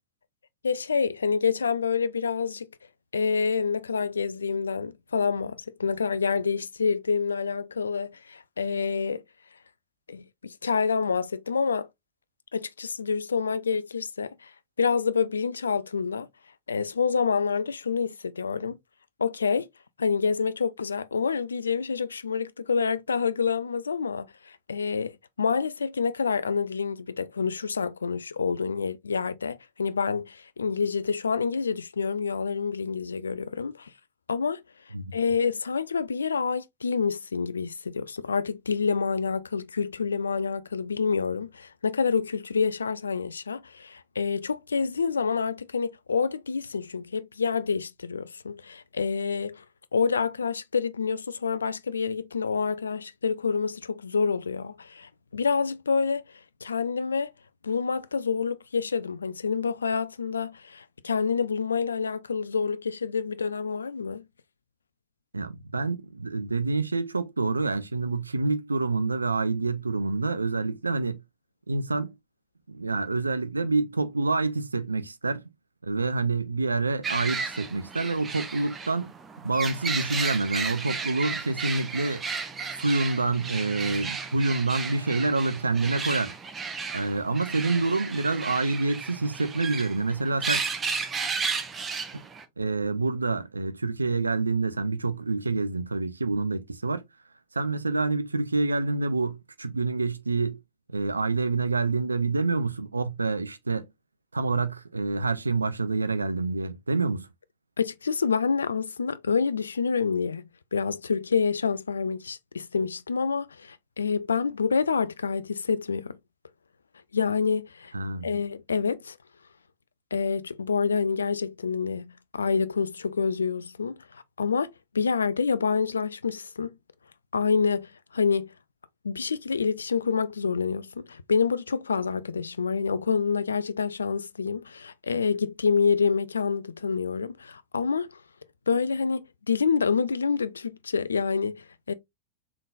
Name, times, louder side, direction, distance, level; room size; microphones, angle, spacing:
voice 1, 0.6-2.7 3.1-9.2 10.1-11.9 12.5-14.5 14.8-16.3 16.7-18.8 19.2-19.7 20.0-25.1 25.4-33.9 34.3-34.6 35.1-49.6 49.9-56.2 56.6-57.3 57.6-64.2 107.8-110.4 110.7-116.2 117.1-117.9 118.2-119.2 120.1-126.8 127.3-128.5 129.0-138.2 138.7-139.2 139.5-141.9, left 5 dB, 75° left, 0.3 m, -27 dB
voice 2, 65.3-71.2 71.7-72.1 72.7-75.4 75.8-79.1 79.4-82.2 82.8-86.4 86.9-90.6 92.1-92.2 92.6-97.0 97.6-100.6 100.9-103.8 104.3-107.3 117.9-118.3, right 3 dB, 80° right, 0.4 m, -27 dB
sound 1, 77.0-92.4, right 5 dB, 20° right, 0.6 m, -33 dB
3.7 x 3.5 x 2.4 m
figure-of-eight pair, 90°, 0 cm